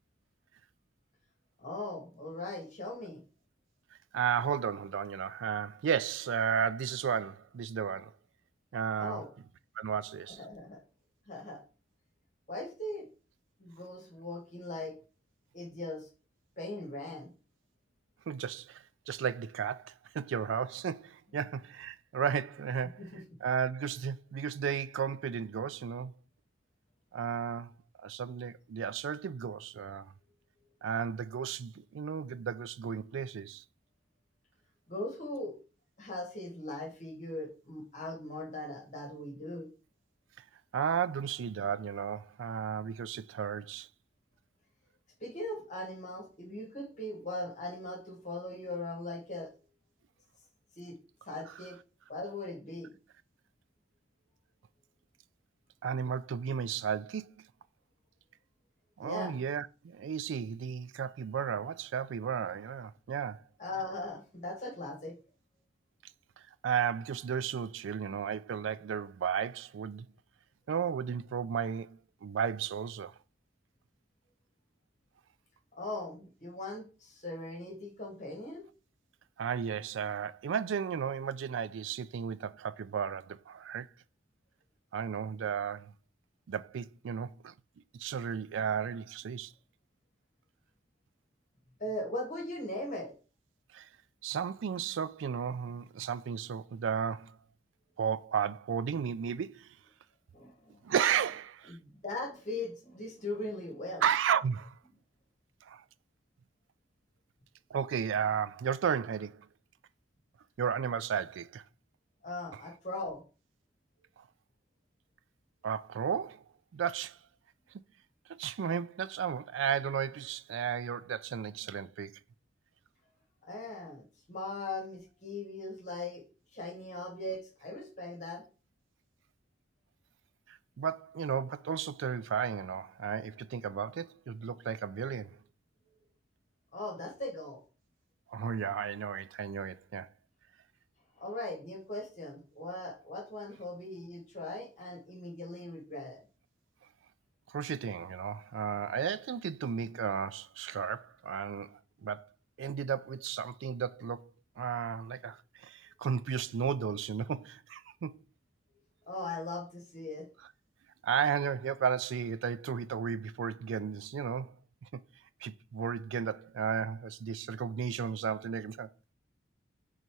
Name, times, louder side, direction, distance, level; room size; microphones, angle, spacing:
voice 1, 1.6-3.2 9.0-9.3 10.4-10.8 11.3-11.6 12.5-13.1 13.6-15.0 15.5-16.1 16.6-17.3 23.0-23.2 34.9-35.6 36.0-39.7 45.2-49.5 50.8-51.0 51.2-51.8 52.1-52.9 59.0-59.4 63.6-65.2 75.8-78.7 91.8-93.1 100.3-100.8 101.7-104.0 112.2-113.2 123.4-126.2 126.5-128.4 136.7-137.6 141.2-146.2 159.1-160.3, left 2 dB, 40° left, 1.6 m, -39 dB
voice 2, 4.1-8.1 8.7-9.2 9.8-10.4 18.3-23.0 23.4-26.1 27.1-27.7 28.0-30.1 30.8-33.6 40.7-43.9 55.8-57.5 59.0-63.4 66.6-70.1 70.7-73.1 79.4-83.9 84.9-85.9 86.5-87.5 88.0-89.5 93.7-93.9 94.2-97.4 98.0-99.7 100.8-101.8 104.0-104.8 105.6-105.8 107.7-109.5 110.6-111.6 114.2-114.3 115.6-116.4 116.7-117.2 118.3-122.2 130.8-135.4 138.3-140.1 147.5-152.3 152.6-154.2 154.6-158.2 161.0-164.6 164.9-165.0 165.4-168.9, right 7 dB, 85° right, 0.3 m, -34 dB
5.5 x 4.0 x 4.6 m
head